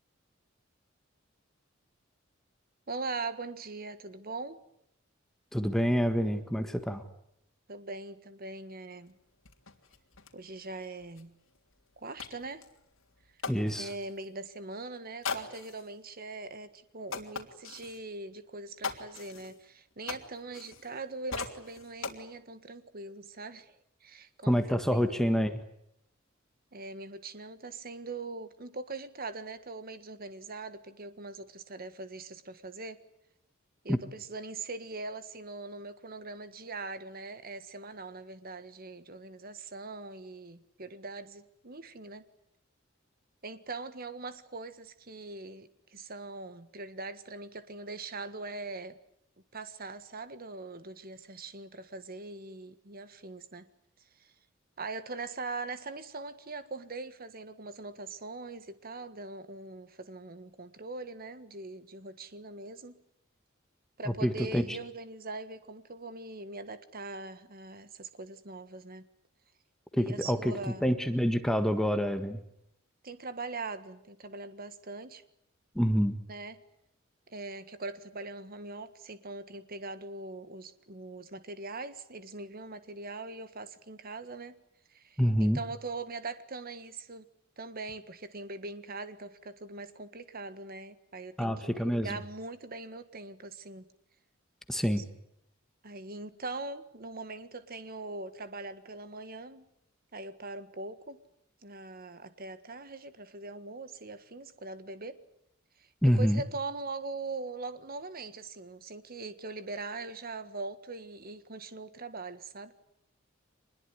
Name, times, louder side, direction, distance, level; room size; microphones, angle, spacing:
voice 1, 2.9-4.6 7.7-9.1 10.3-11.3 12.0-12.7 13.8-25.3 26.7-33.0 33.8-42.2 43.4-49.0 49.5-53.7 54.2-54.3 54.8-63.0 64.0-69.1 70.0-70.9 73.0-75.2 76.3-76.6 77.3-84.6 84.9-87.2 87.6-93.9 95.8-99.6 100.1-101.2 101.6-105.2 105.8-112.7, right 3 dB, 50° right, 1.6 m, -41 dB
voice 2, 5.5-7.0 13.5-13.9 24.5-25.6 33.9-34.0 64.2-64.8 69.9-70.5 70.8-72.4 75.7-76.2 85.2-85.6 91.4-92.2 94.7-95.0 106.0-106.4, equal, ahead, 1.6 m, -27 dB
sound 1, 9.1-9.2 9.4-14.1 15.2-15.9 16.5-16.6 17.1-18.0 18.8-21.0 21.3-22.2, left 5 dB, 75° left, 3.2 m, -41 dB
25.5 x 21.0 x 9.8 m
head